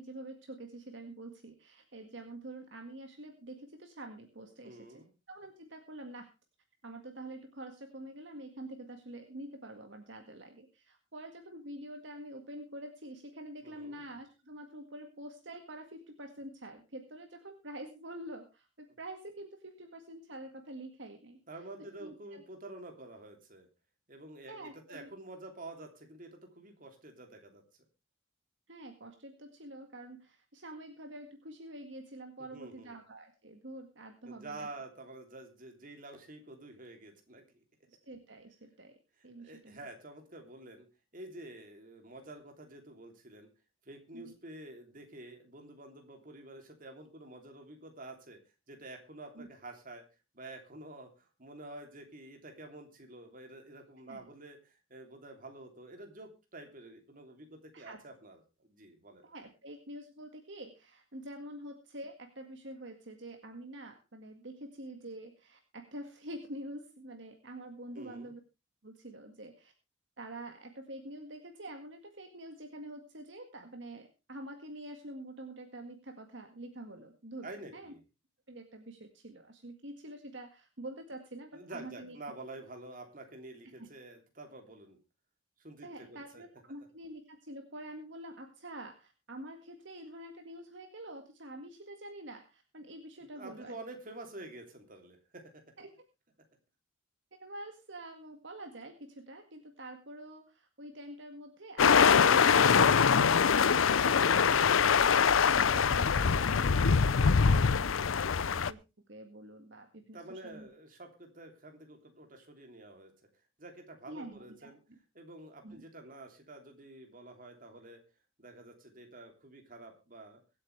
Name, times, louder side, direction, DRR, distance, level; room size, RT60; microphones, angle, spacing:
voice 1, 0.0-6.3 6.8-21.4 22.0-22.4 24.5-25.1 28.7-34.7 37.9-38.9 39.2-39.8 44.1-44.3 49.4-49.5 54.1-54.3 57.7-58.0 59.2-68.4 68.8-69.7 70.2-77.9 78.5-82.2 83.8-83.9 85.8-93.8 95.8-95.9 97.4-105.2 105.5-108.8 109.1-110.7 114.1-115.0 115.6-115.9, right 1 dB, 65° right, 4 dB, 1.9 m, -47 dB
voice 2, 4.6-5.1 13.6-14.1 21.5-23.7 24.1-27.6 32.5-33.0 34.2-37.6 39.2-40.9 41.1-43.5 43.8-48.4 48.7-50.0 50.3-58.4 58.7-59.2 67.9-68.3 77.4-78.0 81.5-85.0 85.6-86.4 93.3-95.6 110.1-113.1 113.6-114.8 115.1-118.0 118.4-120.4, right 2 dB, 45° right, 4 dB, 3.1 m, -49 dB
sound 1, 101.8-108.7, left 6 dB, 90° left, 0.6 m, -24 dB
24.0 x 8.6 x 3.3 m, 0.28 s
head